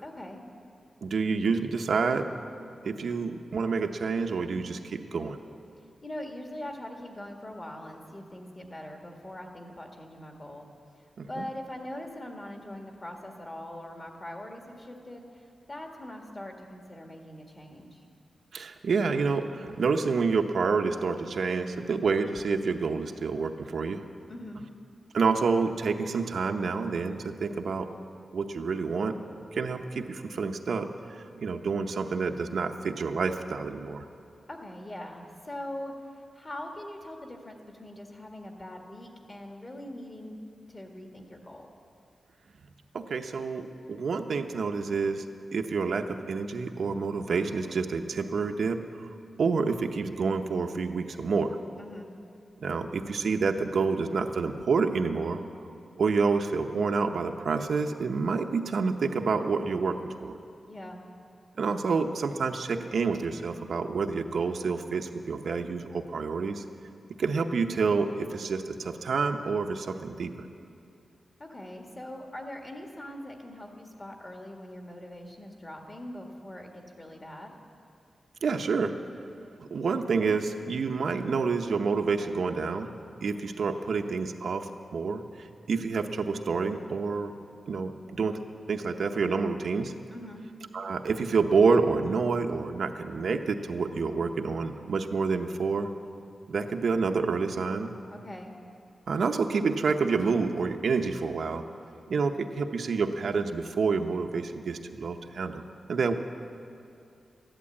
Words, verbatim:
Okay. Do you usually decide if you want to make a change or do you just keep going? You know, usually I try to keep going for a while and see if things get better before I think about changing my goal. But if I notice that I'm not enjoying the process at all or my priorities have shifted, that's when I start to consider making a change. Yeah, you know, noticing when your priorities start to change is a good way to see if your goal is still working for you. Hmm. And also, taking some time now and then to think about what you really want can help keep you from feeling stuck, you know, doing something that does not fit your lifestyle anymore. Okay, yeah. So, how can you tell the difference between just having a bad week and really needing to rethink your goal? Okay, so one thing to notice is if your lack of energy or motivation is just a temporary dip, or if it keeps going for a few weeks or more. Hmm. Now, if you see that the goal does not feel important anymore, or you always feel worn out by the process, it might be time to think about what you're working toward. Yeah. And also, sometimes check in with yourself about whether your goal still fits with your values or priorities. It can help you tell if it's just a tough time or if it's something deeper. Okay, so are there any signs that can help you spot early when your motivation is dropping before it gets really bad? Yeah, sure. One thing is you might notice your motivation going down if you start putting things off more, if you have trouble starting or, you know, doing things like that for your normal routines. Hmm. Uh, if you feel bored or annoyed or not connected to what you're working on much more than before, that could be another early sign. Okay. And also keeping track of your mood or your energy for a while, you know, can help you see your patterns before your motivation gets too low to handle. And then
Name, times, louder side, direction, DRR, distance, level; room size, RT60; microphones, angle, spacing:
voice 1, 0.0-0.4 6.0-10.7 11.3-18.0 24.3-24.6 34.5-40.4 40.7-41.7 51.8-52.1 60.7-61.0 71.4-77.5 90.1-90.4 98.1-98.5, left 1 dB, 25° left, 2 dB, 1.8 m, -42 dB
voice 2, 1.0-2.3 2.8-5.4 11.2-11.5 18.5-24.0 25.1-27.9 28.3-29.2 29.5-30.9 31.4-34.0 42.9-45.2 45.5-48.8 49.4-51.6 52.6-55.4 56.0-60.4 61.6-66.6 67.2-70.5 78.4-79.0 79.6-85.2 85.7-87.3 87.7-87.9 88.2-88.4 88.7-89.9 90.7-95.9 96.5-97.9 99.1-101.6 102.1-105.6 105.9-106.1, right 4 dB, 65° right, 5 dB, 0.8 m, -28 dB
14.0 x 11.0 x 8.5 m, 2.5 s
wide cardioid pair, 150°, 0 cm